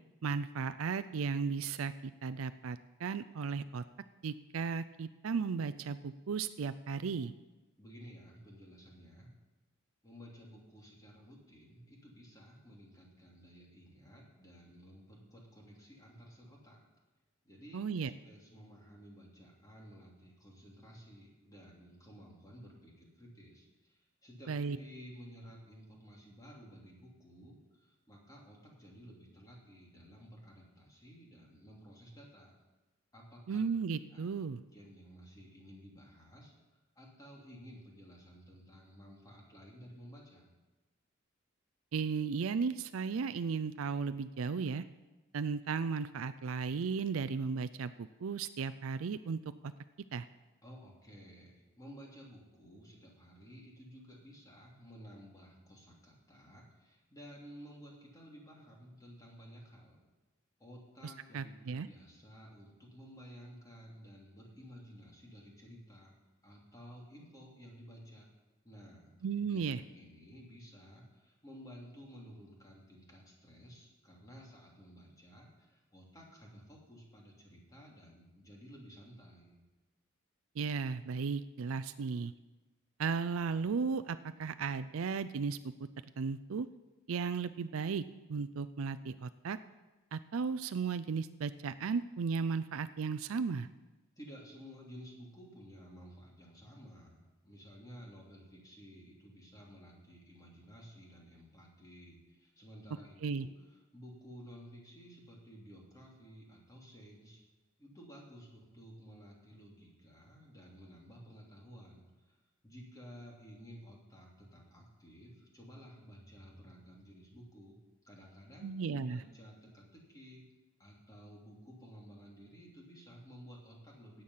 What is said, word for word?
Manfaat yang bisa kita dapatkan oleh otak jika kita membaca buku setiap hari. Begini ya penjelasannya, membaca buku secara rutin itu bisa meningkatkan daya ingat dan memperkuat koneksi antar sel otak. Jadi, Oh ya, proses memahami bacaan melatih konsentrasi dan kemampuan berpikir kritis. Setiap baik. kali menyerap informasi baru dari buku, maka otak jadi lebih terlatih dalam beradaptasi dan memproses data. Apakah Hmm, ada gitu. bagian yang masih ingin dibahas atau ingin penjelasan tentang manfaat lain dari membaca? Eh, iya nih, saya ingin tahu lebih jauh ya tentang manfaat lain dari membaca buku setiap hari untuk otak kita. Oh, oke. Membaca buku setiap hari itu juga bisa menambah kosakata dan membuat kita lebih paham tentang banyak hal. Otak jadi Kosakata ya. terbiasa untuk membayangkan dan berimajinasi dari cerita atau info yang dibaca. Nah, Hmm, ya. kebiasaan ini bisa membantu menurunkan tingkat stres karena saat membaca, otak hanya fokus pada cerita dan jadi lebih santai. Ya, baik, jelas nih. Eee, lalu apakah ada jenis buku tertentu yang lebih baik untuk melatih otak atau semua jenis bacaan punya manfaat yang sama? Tidak semua jenis buku punya manfaat yang sama. Misalnya novel fiksi itu bisa melatih imajinasi dan empati. Sementara Oke, itu, buku non-fiksi seperti biografi atau sains itu bagus untuk melatih logika dan menambah pengetahuan. Jika ingin otak tetap aktif, cobalah baca beragam jenis buku. Kadang-kadang iya, baca teka-teki atau buku pengembangan diri itu bisa membuat otak lebih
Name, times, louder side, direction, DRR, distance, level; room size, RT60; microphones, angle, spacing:
voice 1, 0.2-3.8 4.2-7.3 17.7-18.1 24.5-24.8 33.5-34.6 41.9-44.8 45.3-49.4 50.1-50.3 61.3-61.9 69.2-69.8 80.6-82.3 83.0-85.9 86.2-86.7 87.1-89.6 90.1-93.7 103.2-103.5 118.6-119.2, right 5 dB, 75° right, 13 dB, 0.4 m, -35 dB
voice 2, 7.8-9.3 10.0-16.8 17.4-32.5 33.1-33.6 34.1-34.3 34.7-40.5 50.6-60.0 60.6-66.1 66.4-68.3 68.6-79.6 94.2-107.4 107.8-112.4 112.6-117.8 118.0-120.5 120.8-124.2, equal, 15° left, -2 dB, 3.1 m, -54 dB
16.0 x 8.9 x 5.6 m, 1.1 s
head